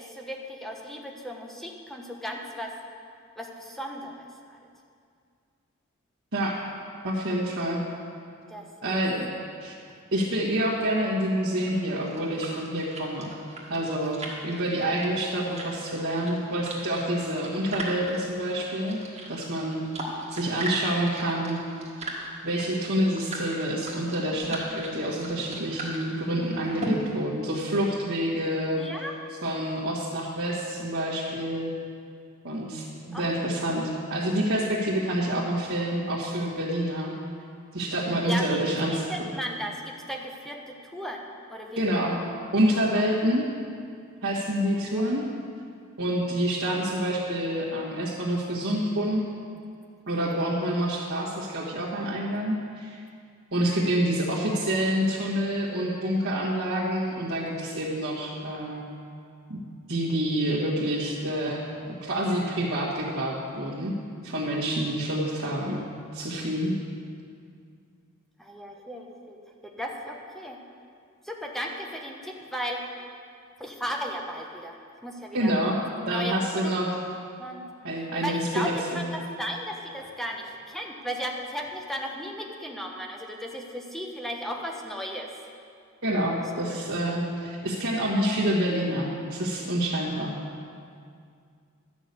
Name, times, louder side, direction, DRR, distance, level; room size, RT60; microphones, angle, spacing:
voice 1, 0.0-2.7 3.4-4.6 8.5-9.0 28.8-29.1 33.1-33.3 38.3-41.2 41.5-41.9 44.9-45.0 68.4-69.4 69.6-70.6 71.2-72.9 73.6-74.7 75.0-75.5 76.0-76.7 77.4-77.7 78.2-85.3 86.7-86.8, equal, ahead, 0 dB, 1.2 m, -35 dB
voice 2, 7.0-7.8 8.8-9.3 9.6-9.7 10.1-13.3 13.7-19.0 19.3-19.8 20.3-21.6 22.4-28.8 29.4-31.7 32.4-37.1 37.7-39.1 41.8-42.2 42.5-43.5 44.2-45.3 46.0-49.2 50.1-53.0 53.5-58.8 59.5-59.6 59.9-64.0 64.2-65.8 66.1-66.7 75.3-75.8 76.1-76.9 77.8-79.1 86.0-90.3, right 1 dB, 65° right, -9 dB, 1.8 m, -27 dB
sound 1, 11.6-26.9, right 2 dB, 30° right, 1.9 m, -39 dB
12.0 x 6.2 x 8.4 m, 2.3 s
head